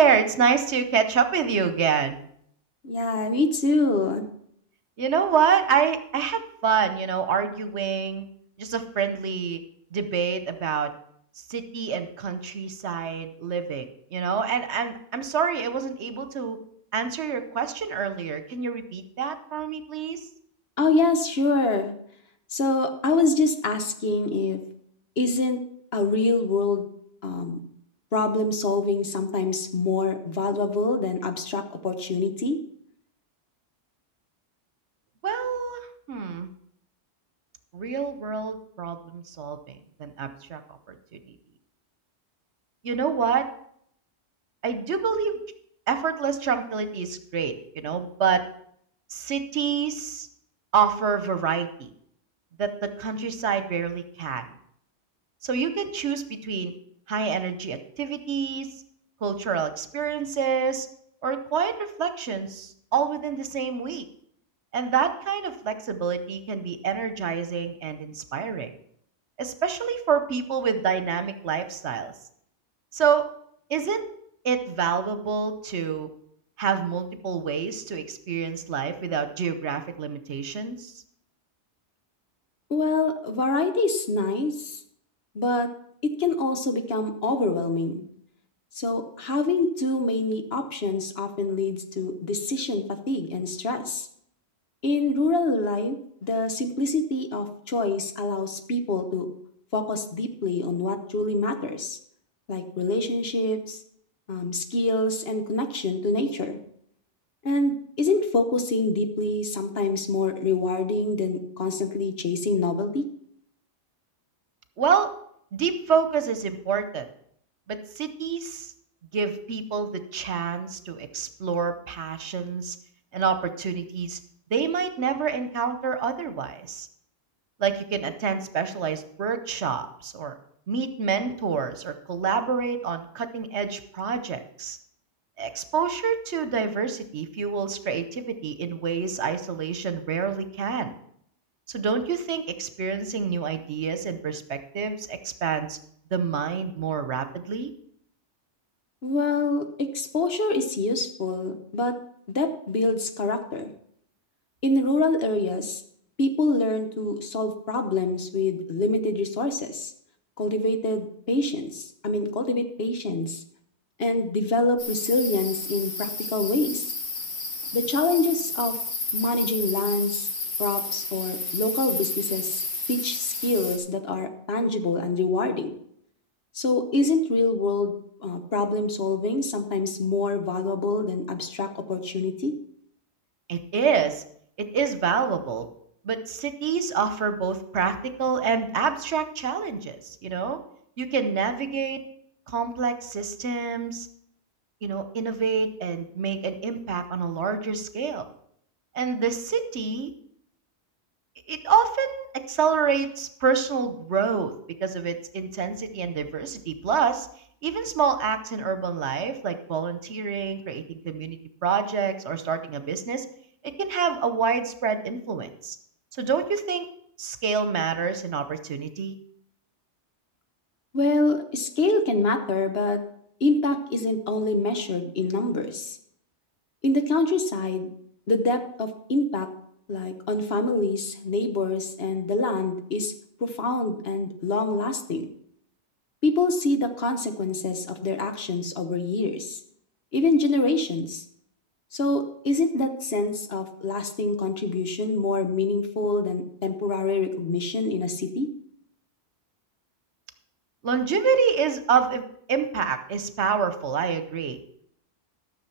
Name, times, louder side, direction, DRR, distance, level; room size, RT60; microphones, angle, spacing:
voice 1, 0.0-2.3 5.0-8.3 8.6-9.6 9.9-10.9 11.5-16.6 16.9-20.3 35.2-36.5 37.7-40.6 40.9-41.0 41.3-41.4 42.8-43.5 44.6-45.4 45.9-48.4 49.1-50.3 50.7-51.9 52.6-54.4 55.4-56.7 57.1-58.7 59.2-60.9 61.2-64.0 64.7-68.7 69.4-72.1 72.9-73.3 73.7-74.1 74.4-76.1 76.6-80.9 114.8-115.1 115.5-117.1 117.7-118.7 119.1-122.8 123.1-124.2 124.5-126.9 127.6-130.3 130.7-134.8 135.4-140.9 141.7-145.8 146.1-147.7 183.5-184.2 184.6-185.7 186.0-190.6 191.0-192.0 192.5-194.1 194.8-198.3 198.9-200.1 201.5-204.5 204.8-207.3 207.6-213.2 213.6-215.8 216.2-216.9 217.2-219.2 250.8-252.2 252.5-254.6, right 6 dB, 70° right, 10 dB, 1.2 m, -27 dB
voice 2, 2.8-4.3 20.8-21.9 22.5-24.6 25.2-25.6 25.9-26.9 27.2-27.6 28.1-32.6 82.7-84.8 85.3-85.7 86.0-88.0 88.7-94.1 94.8-99.3 99.7-102.0 102.5-103.8 104.3-106.6 107.4-113.0 149.0-152.0 152.3-153.7 154.6-155.8 156.2-159.9 160.4-163.4 164.0-166.9 167.7-168.8 169.1-170.3 170.6-172.6 172.9-175.7 176.5-177.9 178.2-182.5 220.9-223.0 223.4-226.0 226.8-227.9 228.3-229.5 229.9-233.1 233.4-235.3 236.2-239.6 240.1-241.2 241.9-248.5, left 3 dB, 60° left, 7 dB, 1.3 m, -25 dB
sound 1, 164.8-173.8, left 3 dB, 85° left, 2.0 m, -31 dB
13.0 x 6.7 x 5.8 m, 0.68 s
omnidirectional pair, 1.2 m